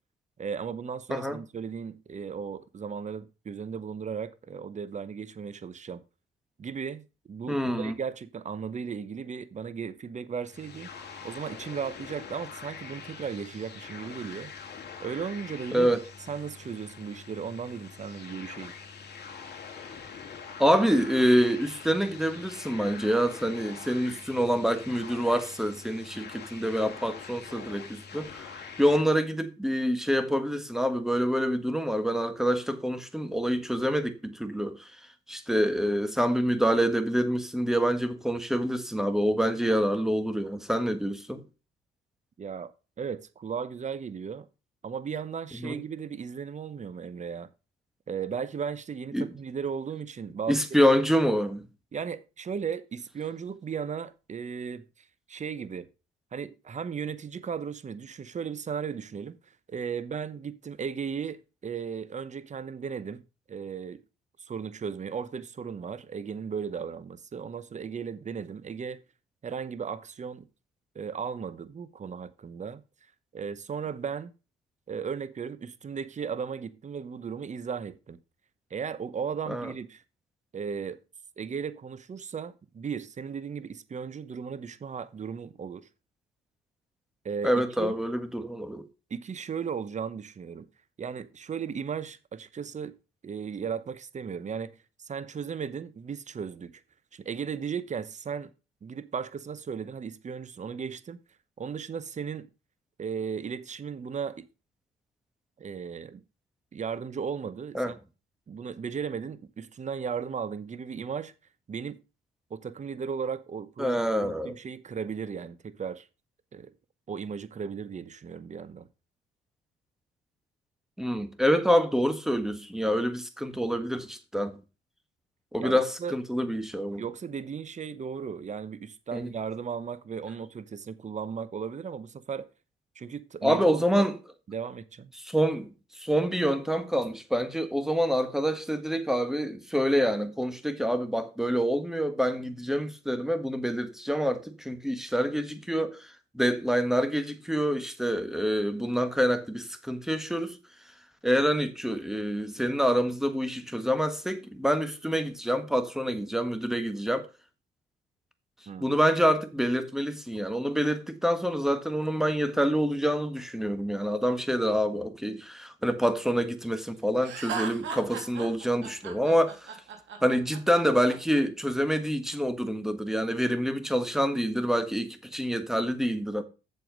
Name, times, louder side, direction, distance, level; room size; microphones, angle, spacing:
voice 1, 0.4-6.0 6.6-10.9 11.2-14.5 15.0-16.0 16.3-18.7 42.4-42.7 43.0-44.5 44.8-47.5 48.1-50.8 51.9-54.9 55.3-55.9 56.3-61.4 61.6-63.2 63.5-64.0 64.5-69.0 69.4-70.5 70.9-72.8 73.3-74.3 74.9-78.2 78.7-80.0 80.5-81.0 81.4-85.9 87.2-87.5 87.8-88.0 89.1-90.7 91.0-93.0 93.2-94.7 95.0-96.7 97.1-98.5 98.8-101.2 101.6-102.5 103.0-104.4 105.6-106.2 106.7-108.0 108.5-111.3 111.7-112.0 112.5-116.1 116.5-116.7 117.1-118.9 125.6-126.1 127.0-132.5 133.0-134.1 134.5-135.1 158.7-158.9, right 6 dB, 35° right, 0.9 m, -36 dB
voice 2, 7.5-7.9 15.7-16.0 20.6-28.5 28.8-34.9 35.3-41.4 45.6-45.8 49.1-49.3 50.5-51.6 79.5-79.7 87.4-88.8 107.7-107.9 113.8-114.5 121.0-124.5 125.5-127.0 129.1-129.3 133.4-134.1 135.2-150.6 151.2-157.3 158.8-169.8 170.2-176.4, equal, ahead, 1.6 m, -26 dB
sound 1, 10.4-29.1, left 6 dB, 55° left, 2.6 m, -44 dB
Laughter, 167.2-171.2, right 6 dB, 70° right, 2.6 m, -37 dB
8.0 x 7.0 x 5.2 m
cardioid pair, 90°, 20 cm